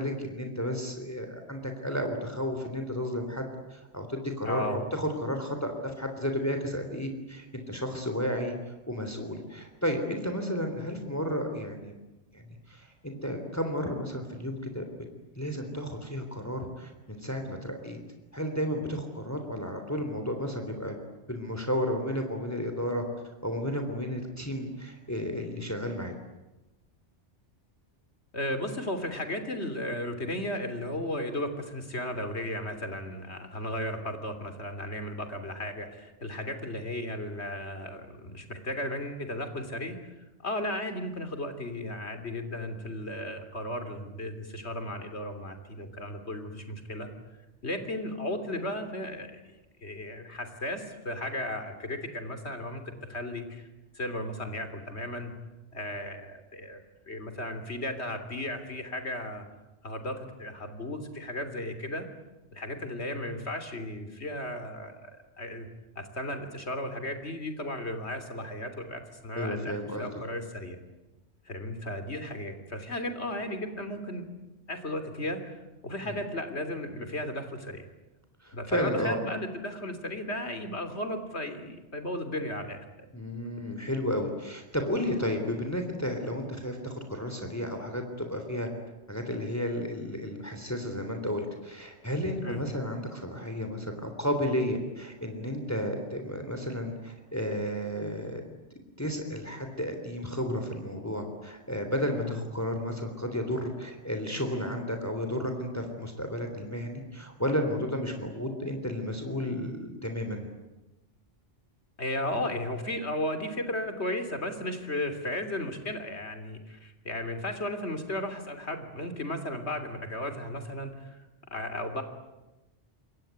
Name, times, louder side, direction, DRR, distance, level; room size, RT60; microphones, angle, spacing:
voice 1, 0.0-8.5 8.9-11.9 12.3-14.8 15.3-18.0 18.3-21.0 21.3-23.0 23.4-26.1 69.3-70.1 76.0-76.2 78.4-79.3 83.1-88.7 89.1-98.4 99.0-110.5, equal, 15° left, 5 dB, 3.4 m, -32 dB
voice 2, 4.4-4.8 28.3-40.0 40.4-47.1 47.6-49.5 49.8-53.7 54.0-55.3 55.7-59.4 59.8-62.1 62.5-65.7 66.0-70.8 71.5-74.2 74.7-75.6 75.8-77.9 78.5-82.9 92.4-92.6 102.2-102.5 112.0-121.2 121.5-122.0, left 1 dB, 70° left, 8 dB, 3.5 m, -35 dB
27.5 x 22.5 x 9.5 m, 1.0 s
omnidirectional pair, 1.2 m